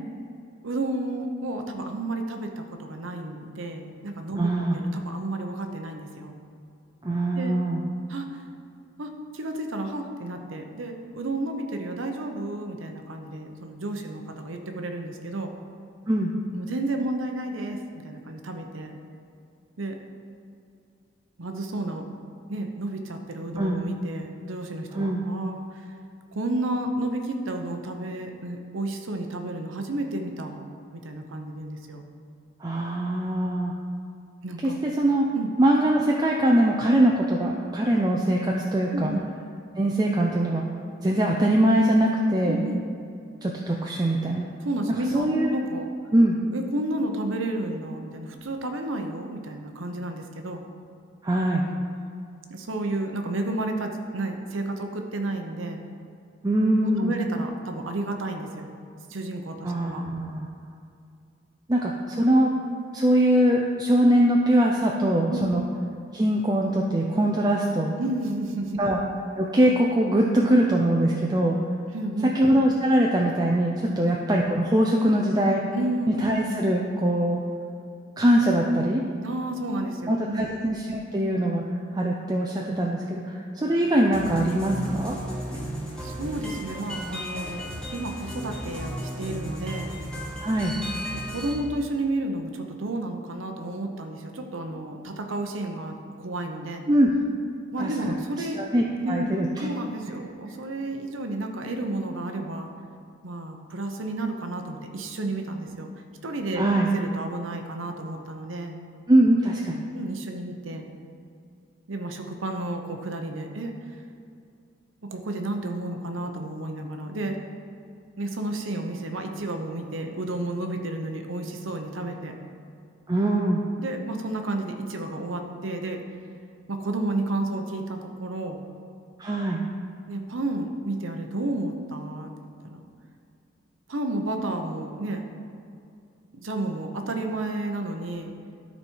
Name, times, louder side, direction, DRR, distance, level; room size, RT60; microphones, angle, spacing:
voice 1, 0.6-6.3 7.3-7.6 8.1-8.4 9.0-15.5 16.5-18.9 19.8-20.0 21.4-22.1 22.5-25.8 26.3-30.6 30.9-32.0 34.4-34.8 35.3-35.5 38.9-39.2 42.5-42.8 44.6-45.9 46.5-50.6 51.6-51.8 52.5-55.8 56.8-58.7 59.1-60.0 65.3-65.5 68.0-69.1 71.9-72.3 73.9-74.0 75.7-76.3 79.2-80.5 86.0-87.7 87.9-89.9 91.1-96.8 97.7-98.6 99.0-99.3 99.6-102.7 103.2-105.9 106.2-108.7 109.4-109.5 109.9-110.8 111.9-113.7 115.0-117.4 118.2-122.4 123.8-126.0 126.7-128.6 130.1-132.3 132.6-132.8 133.9-135.3 136.3-138.3, right 2 dB, 85° right, 4 dB, 0.9 m, -31 dB
voice 2, 4.4-4.8 7.0-7.8 16.1-16.3 23.6-23.8 24.9-25.2 32.6-33.7 34.6-35.3 35.6-39.1 39.8-40.7 41.0-42.6 43.4-44.5 45.1-45.5 46.1-46.4 51.2-51.6 56.4-57.1 59.6-60.5 61.7-62.5 62.9-65.6 66.1-68.0 68.8-69.0 69.4-71.6 72.3-75.6 76.1-77.4 78.2-79.0 80.1-81.7 81.9-85.2 90.4-90.7 96.9-97.1 97.8-98.1 98.6-99.5 106.6-106.9 109.1-109.8 123.1-123.6 129.2-129.6, right 1 dB, 20° right, -1 dB, 0.5 m, -22 dB
sound 1, 84.1-91.5, equal, 5° left, 1.2 m, -35 dB
12.5 x 4.2 x 4.6 m, 2.4 s
head